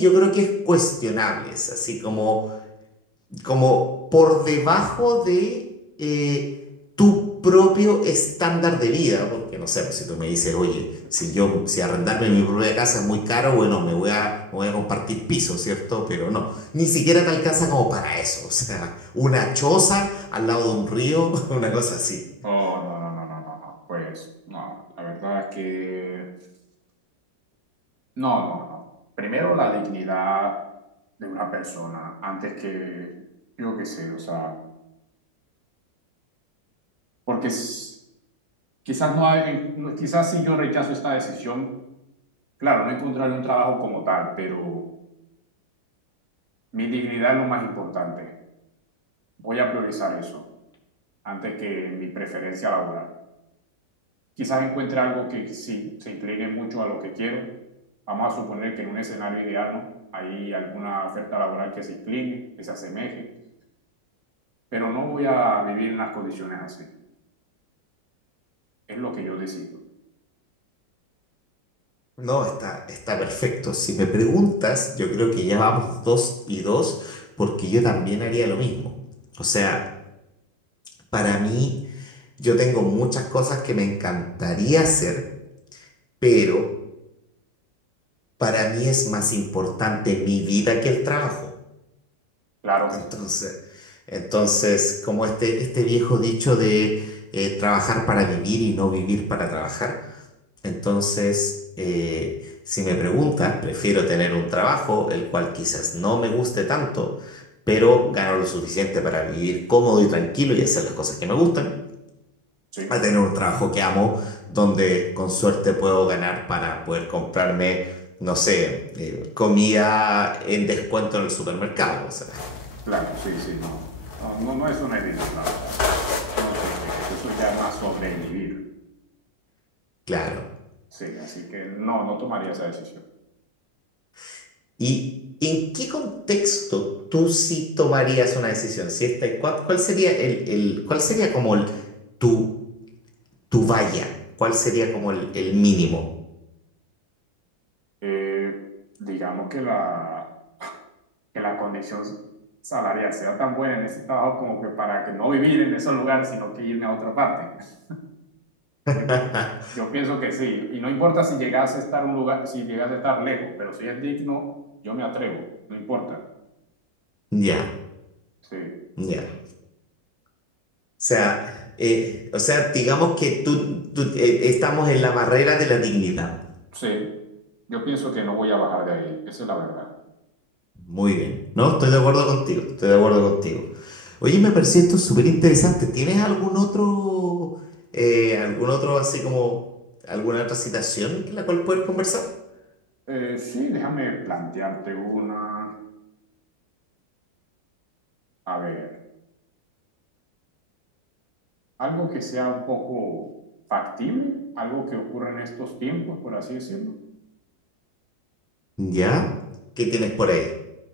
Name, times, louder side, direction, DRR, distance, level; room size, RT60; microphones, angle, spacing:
voice 1, 0.0-2.6 3.4-5.6 6.0-6.5 7.0-22.2 72.2-78.9 79.4-79.9 81.1-82.1 82.4-85.2 86.2-86.7 88.4-91.4 93.2-100.2 100.6-111.7 112.9-122.4 130.1-130.4 131.2-131.3 134.2-134.4 134.8-135.0 135.4-141.8 142.2-142.5 143.5-144.1 144.4-146.1 158.9-159.8 167.3-167.7 169.0-169.3 171.0-171.5 171.8-176.3 180.8-187.5 187.9-189.6 190.1-192.3 208.8-209.3 209.8-210.5, left 1 dB, ahead, 2 dB, 1.5 m, -21 dB
voice 2, 22.4-26.3 28.2-28.8 29.2-30.6 31.2-33.1 33.6-34.5 37.3-37.9 38.9-41.7 42.6-44.8 46.7-48.3 49.4-50.4 51.2-53.1 54.4-57.4 58.1-59.8 60.1-63.2 64.7-66.8 68.9-69.7 92.6-93.0 112.7-112.9 122.9-123.8 124.2-125.8 126.4-128.6 130.9-132.9 148.0-148.5 149.0-150.2 150.6-150.8 151.3-152.1 152.6-157.7 158.9-159.2 159.7-164.4 164.8-165.4 165.7-166.2 168.5-168.7 176.7-177.1 177.7-179.9 193.1-195.7 198.5-198.9 201.8-203.3 203.7-206.9, right 2 dB, 50° right, 1 dB, 2.4 m, -26 dB
Foley Grass Foot steps, 122.3-128.3, left 3 dB, 55° left, 2.1 m, -30 dB
13.0 x 11.0 x 4.9 m, 0.86 s
omnidirectional pair, 2.0 m